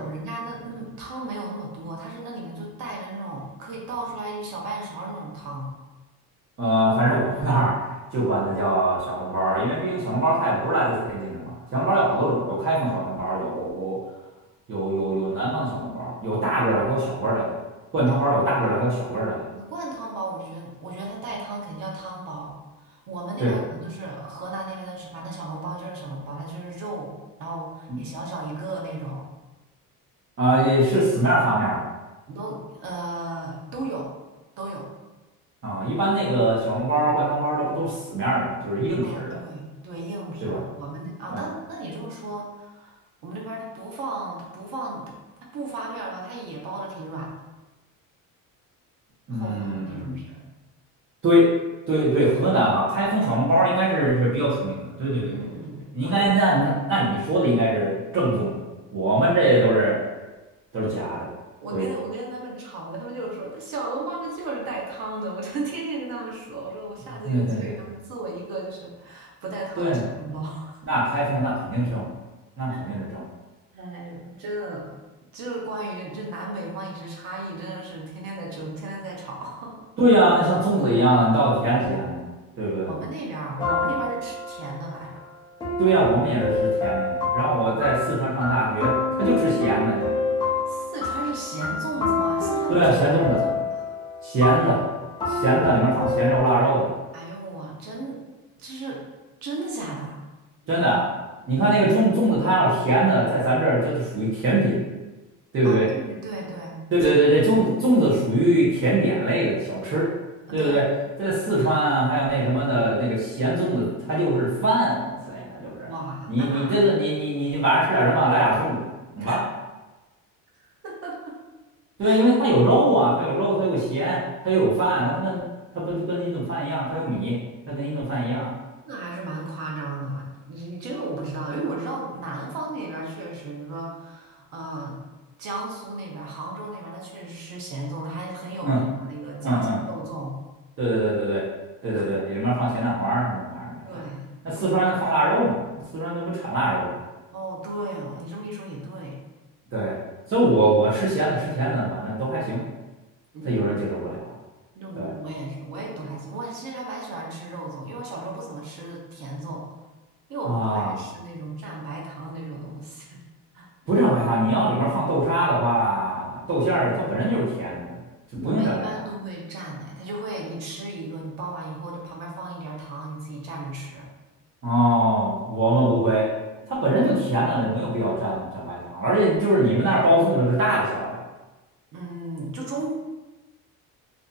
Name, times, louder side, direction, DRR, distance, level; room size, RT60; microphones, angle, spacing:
voice 1, 0.0-5.7 16.7-16.8 17.2-17.5 18.1-18.8 19.5-22.6 22.8-29.3 32.3-34.1 34.6-34.9 39.0-43.0 43.2-45.1 45.5-47.4 49.3-50.5 55.3-56.4 59.3-59.5 61.6-70.8 72.7-72.8 73.7-75.0 75.3-79.9 82.9-85.2 90.5-92.9 93.3-93.8 97.1-98.2 98.6-99.0 99.4-100.2 105.6-107.1 110.5-110.8 111.6-111.7 115.8-116.9 119.2-119.4 120.8-121.4 122.0-122.3 128.9-135.0 135.4-140.4 141.9-142.1 143.8-145.0 147.3-149.2 153.3-153.7 154.7-159.6 160.3-163.2 163.5-163.7 168.3-174.1 181.9-183.0, right 2 dB, 75° right, -2 dB, 0.7 m, -34 dB
voice 2, 6.6-7.8 8.1-14.0 14.7-17.5 17.9-19.4 23.4-23.5 27.9-28.0 30.4-31.8 35.6-39.4 40.4-40.6 41.3-41.4 49.3-50.1 51.2-51.5 51.9-55.4 55.9-58.6 58.9-60.0 60.7-61.3 61.7-61.8 67.2-67.6 69.8-70.0 70.9-72.0 72.6-73.2 80.0-82.2 82.6-82.9 85.8-90.0 92.7-93.4 94.2-94.8 95.2-96.9 100.7-101.0 101.5-104.8 105.5-105.9 106.9-110.0 110.5-110.8 111.2-115.9 116.3-118.8 119.1-119.4 122.0-125.5 125.7-127.3 127.7-128.5 138.6-138.8 139.4-139.8 140.8-141.4 141.8-144.0 144.4-145.6 145.9-146.9 149.7-149.9 150.3-152.6 153.4-154.2 155.0-155.1 160.5-160.9 163.9-167.9 168.3-168.9 174.6-176.3 176.7-181.2, right 1 dB, 35° right, -8 dB, 0.7 m, -22 dB
sound 1, 83.6-85.3 85.6-96.4, left 3 dB, 15° left, 0.3 m, -27 dB
2.6 x 2.4 x 2.2 m, 1.1 s
cardioid pair, 140°, 35 cm